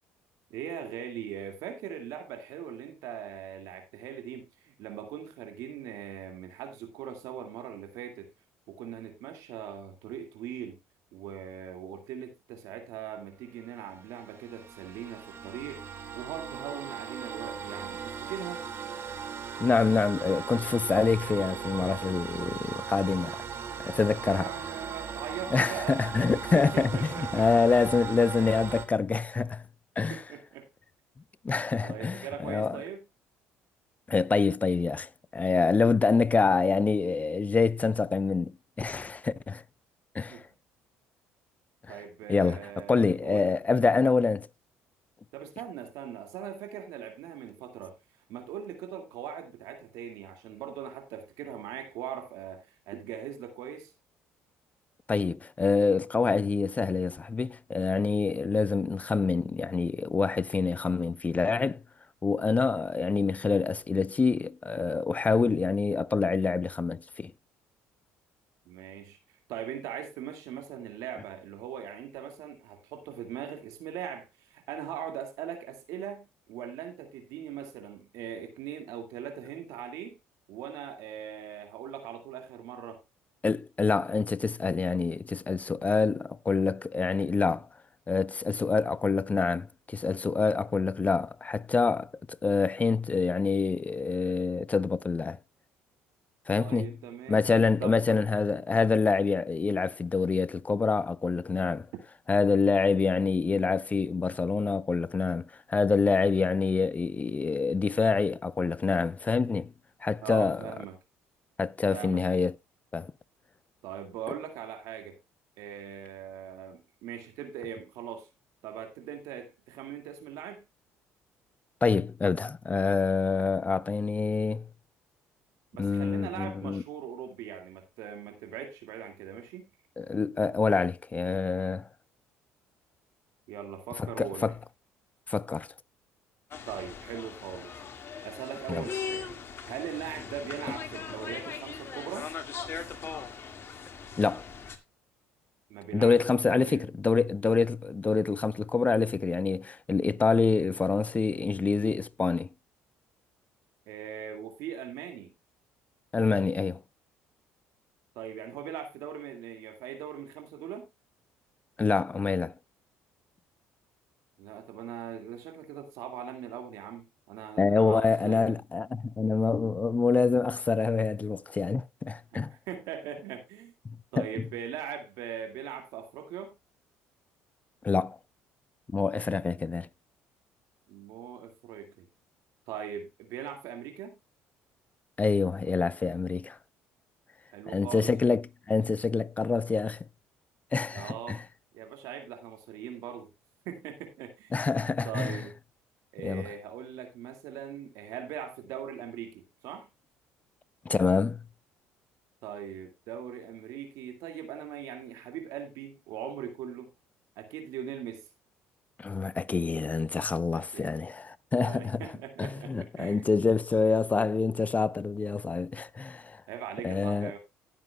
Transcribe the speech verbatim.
ايه يا غالي، فاكر اللعبة الحلوة اللي انت لعبتها لي دي لما كنت خارجين من حجز الكرة سوا المرة اللي فاتت، وكنا هنتمشى طريق طويل و... وقلت لي انت ساعتها ما تيجي نلعب لعبة كده تسلينا في الطريق وبرضه تهون علينا الوقت، يعني تفتكرها؟ نعم نعم كنت فزت عليك فيها في المرات القادمة، أتذكرها. عيطت بقى. آه، لازم لازمني أتذكرك. طيب فاكرها كويس طيب؟ طيب طيب يا أخي، آه، لابد أنك يعني جاي تنتقم مني. طيب يلا قل لي، آه، قول لي. آه، أبدأ أنا ولا أنت؟ طب استنى استنى، اصل انا فاكر احنا لعبناها من فترة. ما تقول لي كده القواعد بتاعتها تاني عشان برضه انا حتى افتكرها معاك واعرف آه، اتجهز لك كويس. طيب، آه، القواعد هي سهلة يا صاحبي. آه، يعني لازم نخمن، يعني واحد فينا يخمن في لاعب، وأنا يعني من خلال أسئلتي آه، أحاول يعني أطلع اللاعب اللي خمنت فيه. ماشي. طيب انت عايز تمشي مثلا اللعبة اللي هو يعني انت مثلا هتحط في دماغك اسم لاعب، انا هقعد اسألك اسئلة، ولا انت تديني مثلا اه اتنين او تلاتة هنت عليه وانا اه هقول لك على طول اخر مرة. ال- لا، أنت تسأل، يعني تسأل سؤال أقول لك يعني لا، آه، تسأل سؤال أقول لك نعم، تسأل سؤال أقول لك لا، حتى ت- آه، حين ت- يعني آه، تضبط اللاعب. فهمتني؟ طيب تمام. مثلا طب مثلا هذا هذا اللاعب يع- يلعب في الدوريات الكبرى، أقول لك نعم. هذا اللاعب يعني يلعب في برشلونة، أقول لك نعم. هذا اللاعب يعني ي- ي- دفاعي، أقول لك نعم. فهمتني؟ اه حتى فاهمك. حتى في فاهمك. النهاية. فهم. طيب بقول لك على حاجة. اه ماشي، تبدأ ايه؟ خلاص. طب هتبدأ انت تخمن انت اسم اللاعب. طيب أبدأ، آه، أعطيني. بس خلينا لاعب مم، مشهور اوروبي، يعني ما ت- ما تبعدش بعيد عن كده، ماشي. آه، ولا عليك. آه، يلا فكر فك وقول لي. فك فكرت. طيب حلو خالص. اسالك اول يلا. سؤال، هل اللاعب ده بيلعب في الدوريات الخمسه I الكبرى؟ don't know, just stare at the pole. لا، ما الدوريات بيلعبش في الخمسة على فكرة، الدوريات. الدوري الدوريات الدوريات الخمسة الكبرى على فكرة، يعني الإيطالي، الفرنسي، إنجليزي، إسباني. آه وفي الماني. ألماني، أيوه. طيب يعني هو بيلعب في دوري من يعني في اي دوري من الخمسه دول؟ لا، وما يلعب. لا طب انا ده شكلك كده تصعب عليا من الاول يا عم، انا أيوه، انا أنا اصل. أنا مو مو لازم أخسر في هذا الوقت يعني. طيب لاعب بيلعب في افريقيا؟ لا، مو إفريقيا كذلك. مو افريقي. طيب بيلعب في امريكا؟ أيوه، يلعب في أمريكا. حلو أنت خالص. شكلك أنت شكلك قربت يا أخي. اه يا باشا عيب، ده احنا مصريين برضه. طيب يلا. إيه هقول لك مثلا، إيه، هل بيلعب في الدوري الامريكي صح؟ تمام. طيب دوري امريكي، طيب انا ما يعني حبيب قلبي وعمري كله، اكيد ليونيل ميسي. أكيد أنت خلصت يعني. أنت جبته يا صاحبي، أنت شاطر يا صاحبي. عيب عليك يا آه، صاحبي.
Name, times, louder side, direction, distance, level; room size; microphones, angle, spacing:
voice 1, 0.5-8.3 8.7-10.8 11.1-15.8 16.1-18.6 24.2-26.0 26.3-27.6 30.1-30.7 31.8-33.0 40.3-40.4 41.9-43.6 45.3-48.0 48.3-53.9 68.7-69.2 69.5-80.2 80.5-83.0 96.5-97.4 97.8-98.2 110.2-111.0 111.9-112.2 113.8-115.2 115.6-118.3 118.6-120.6 125.7-129.6 133.5-134.5 136.7-137.8 138.2-142.3 145.7-146.1 146.5-146.8 153.9-155.3 158.2-160.9 164.4-168.6 172.3-173.7 174.1-176.5 180.9-182.1 182.7-184.2 187.5-188.1 190.9-191.4 191.7-193.3 193.7-194.5 195.0-195.5 196.1-199.9 202.4-206.9 207.4-208.2 210.5-210.9 211.6-213.3 216.5-217.4, right 9 dB, 75° right, 2.1 m, -40 dB
sound 1, 13.6-28.8, right 7 dB, 45° right, 2.2 m, -38 dB
voice 2, 19.6-23.4 23.8-24.5 25.5-29.6 30.0-30.2 31.4-32.8 34.1-39.6 40.1-40.4 41.9-42.0 42.3-42.6 42.9-44.5 55.1-61.8 62.2-67.3 83.4-87.7 88.1-92.1 92.4-95.4 96.5-97.0 97.3-101.9 102.3-109.7 110.0-110.6 111.6-112.6 112.9-113.1 121.8-124.7 125.8-126.8 130.0-131.9 134.0-134.5 135.3-135.7 138.7-138.8 144.2-144.5 145.9-152.5 156.1-156.8 161.8-162.5 167.6-172.5 173.9-174.3 177.8-178.2 178.9-179.9 185.2-186.6 187.7-190.0 190.7-191.4 194.5-195.4 196.2-196.4 200.8-201.4 209.0-212.0 212.4-216.4 216.8-217.3, left 4 dB, 25° left, 0.6 m, -26 dB
sound 2, 136.5-144.8, left 6 dB, 45° left, 1.9 m, -40 dB
17.5 x 7.5 x 2.3 m
supercardioid pair, 70°, 6 cm